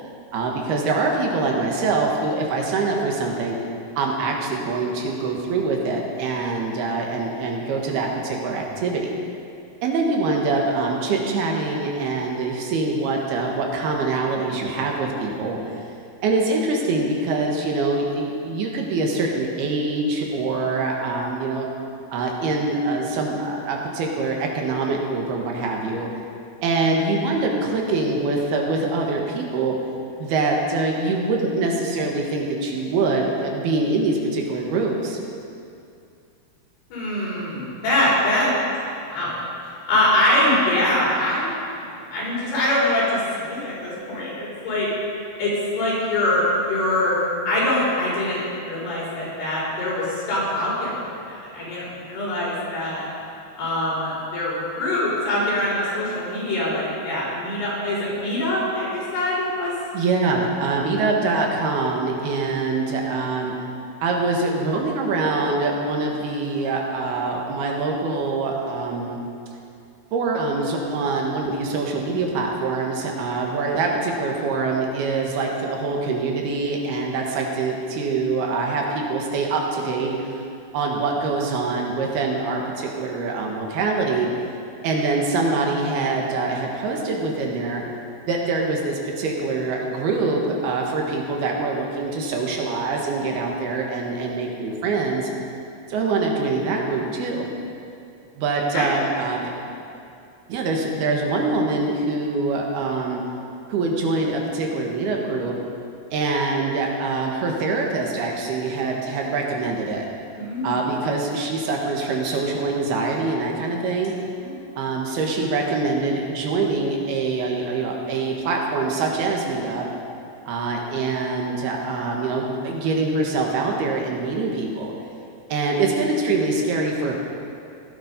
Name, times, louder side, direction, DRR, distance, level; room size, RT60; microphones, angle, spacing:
voice 1, 0.3-3.6 4.0-9.1 9.8-15.7 16.2-21.7 22.1-26.1 26.6-29.7 30.2-35.2 59.9-63.5 64.0-69.2 70.1-80.4 80.7-84.3 84.8-87.8 88.3-95.3 95.9-97.5 98.3-99.5 100.5-103.2 103.7-105.6 106.1-110.1 110.6-114.1 114.8-119.9 120.5-124.9 125.5-127.1, right 3 dB, 75° right, 0 dB, 3.5 m, -24 dB
voice 2, 36.9-38.5 39.1-39.4 39.9-41.5 41.8-44.9 45.4-53.1 53.6-59.7 98.7-98.9 110.4-110.8 114.3-114.8, left 1 dB, 80° left, -7 dB, 6.9 m, -24 dB
17.5 x 12.5 x 5.3 m, 2.5 s
omnidirectional pair, 4.6 m